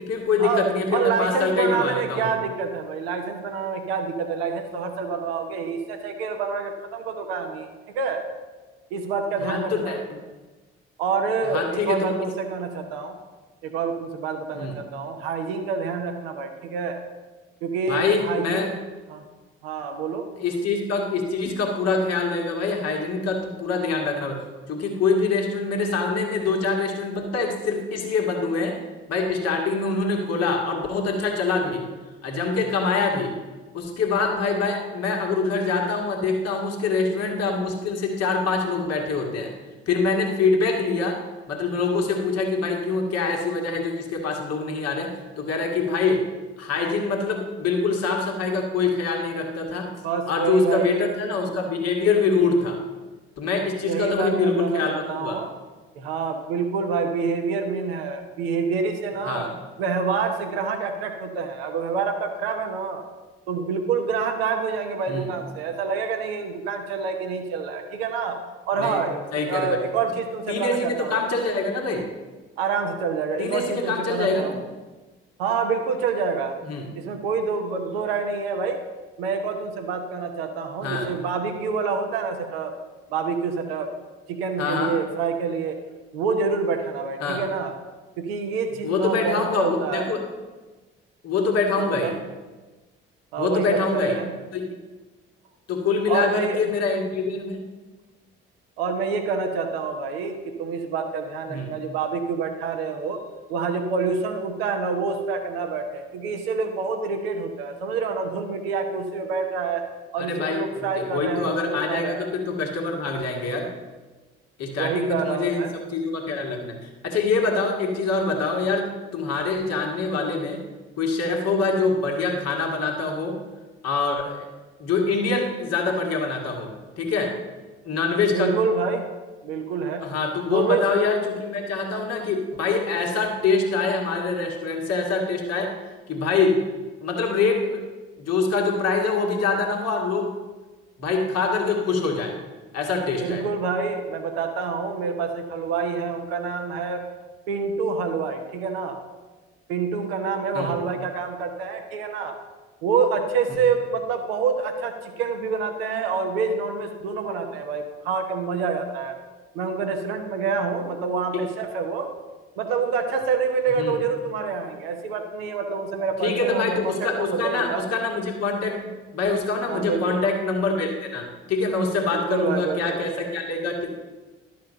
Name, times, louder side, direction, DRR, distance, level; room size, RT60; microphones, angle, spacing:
voice 1, 0.0-2.3 9.4-10.0 11.5-12.1 14.5-14.8 17.9-18.7 20.4-28.8 29.1-31.8 32.2-33.3 33.7-39.5 39.9-41.2 41.5-46.2 46.6-49.9 50.3-52.8 53.4-55.4 59.3-59.5 65.1-65.3 68.8-69.0 69.3-69.7 70.5-72.0 73.4-74.5 76.7-76.9 80.8-81.1 84.6-84.9 87.2-87.4 88.8-90.2 91.2-92.2 93.4-94.2 94.5-94.7 95.7-97.6 101.5-101.7 110.2-113.7 114.6-120.6 121.0-123.4 123.8-124.5 124.8-126.7 127.0-127.3 127.8-128.5 130.0-135.7 136.1-136.6 137.0-137.8 138.2-140.3 141.0-142.3 142.7-143.4 150.5-150.7 161.3-161.4 163.8-164.0 166.2-168.9 169.1-173.9, left 4 dB, 55° left, 1 dB, 1.8 m, -25 dB
voice 2, 0.9-8.2 8.9-10.0 11.0-13.1 13.6-17.0 17.6-18.8 19.1-19.2 19.6-20.3 50.0-51.0 53.8-55.5 56.0-59.5 59.8-63.0 63.5-68.4 68.7-71.2 72.6-74.6 75.4-76.6 76.9-78.8 79.2-82.7 83.1-83.9 84.3-85.8 86.1-87.7 88.2-90.1 91.7-92.2 93.3-94.3 96.1-96.7 98.8-103.2 103.5-109.8 110.1-112.3 114.8-115.7 128.3-129.0 129.4-130.1 130.5-130.8 143.2-147.0 147.5-149.0 149.7-152.4 152.8-159.2 159.5-162.1 162.6-167.8 169.7-170.2 172.1-173.0, right 5 dB, 80° right, 5 dB, 0.9 m, -27 dB
11.5 x 4.3 x 7.5 m, 1.2 s
hypercardioid pair, 45°, 29 cm